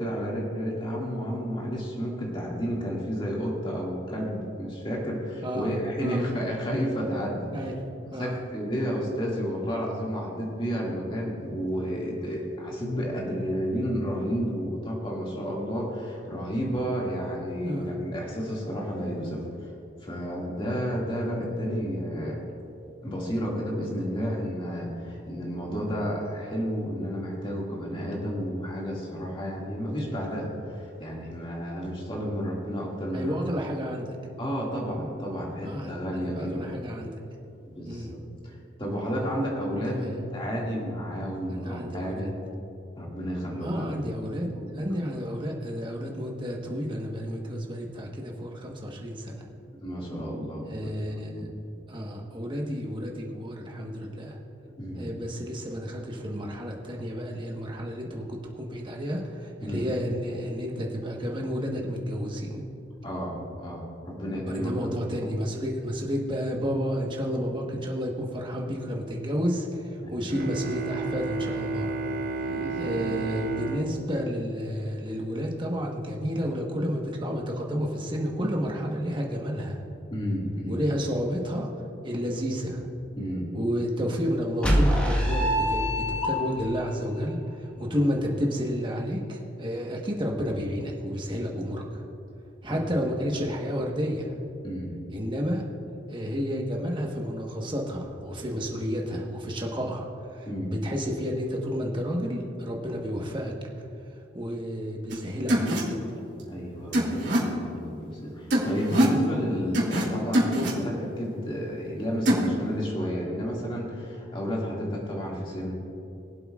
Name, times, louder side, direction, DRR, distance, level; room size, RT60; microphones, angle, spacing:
voice 1, 0.0-7.5 8.1-19.7 20.0-22.4 23.0-33.4 34.4-36.8 37.8-38.2 38.4-40.0 40.3-42.3 43.0-43.8 44.5-44.8 49.7-50.9 51.3-51.5 54.8-55.1 59.6-59.8 63.0-64.7 65.1-65.4 70.0-70.2 72.4-73.0 80.1-80.8 83.2-83.5 87.8-87.9 92.7-92.8 94.6-94.9 100.5-100.7 106.5-115.8, equal, 25° left, -4 dB, 2.1 m, -31 dB
voice 2, 5.4-5.7 6.0-6.3 7.5-7.8 8.1-8.4 17.6-17.9 33.1-34.1 35.6-37.1 37.8-38.1 39.9-40.2 41.5-42.3 43.6-49.4 50.6-51.5 51.9-54.4 54.9-62.6 64.4-72.0 72.7-79.8 80.7-81.7 82.0-82.9 83.5-92.1 92.6-94.3 95.1-95.7 96.1-103.5 104.3-105.8, equal, 25° right, -1 dB, 1.3 m, -31 dB
Bowed string instrument, 70.3-75.2, right 4 dB, 45° right, 0.8 m, -33 dB
sound 1, 84.6-86.7, equal, 5° left, 1.4 m, -23 dB
sound 2, 105.1-105.2 105.5-105.8 106.9-107.4 108.5-109.1 109.7-110.0 110.3-110.7 112.3-112.5, equal, 65° right, 2.8 m, -23 dB
22.5 x 7.9 x 2.4 m, 2.8 s
head